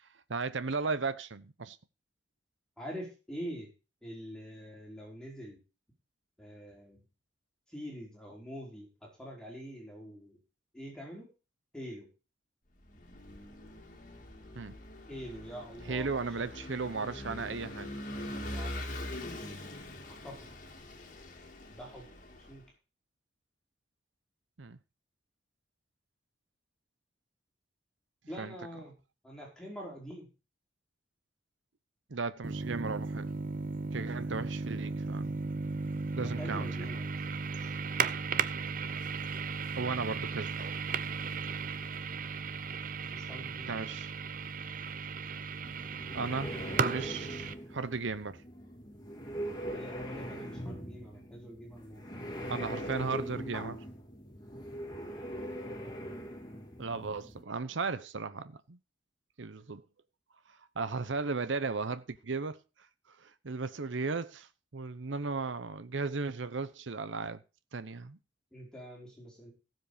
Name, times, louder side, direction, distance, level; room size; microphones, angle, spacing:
voice 1, 0.3-1.8 14.5-14.8 15.8-17.9 24.6-24.8 28.4-28.5 32.1-33.3 33.9-35.3 36.1-36.9 39.8-40.5 43.6-44.1 46.1-46.5 46.8-48.4 52.5-53.8 56.8-58.8 59.4-59.8 60.8-62.6 63.2-67.4 67.7-68.2, right 4 dB, 80° right, 0.8 m, -36 dB
voice 2, 2.8-3.7 4.0-5.6 6.4-7.0 7.7-10.4 10.7-11.3 11.7-12.1 15.1-16.5 18.1-18.9 20.1-20.4 21.7-22.1 22.5-22.6 28.3-28.9 29.2-30.3 36.2-37.7 43.1-44.0 49.7-52.1 68.5-69.5, equal, 5° left, 5.0 m, -45 dB
Vehicle / Engine, 12.8-22.6, left 1 dB, 45° left, 2.4 m, -43 dB
sound 1, 32.4-47.5, right 5 dB, 45° right, 0.6 m, -35 dB
sound 2, 45.6-57.4, equal, 20° left, 2.6 m, -41 dB
16.0 x 7.6 x 5.0 m
head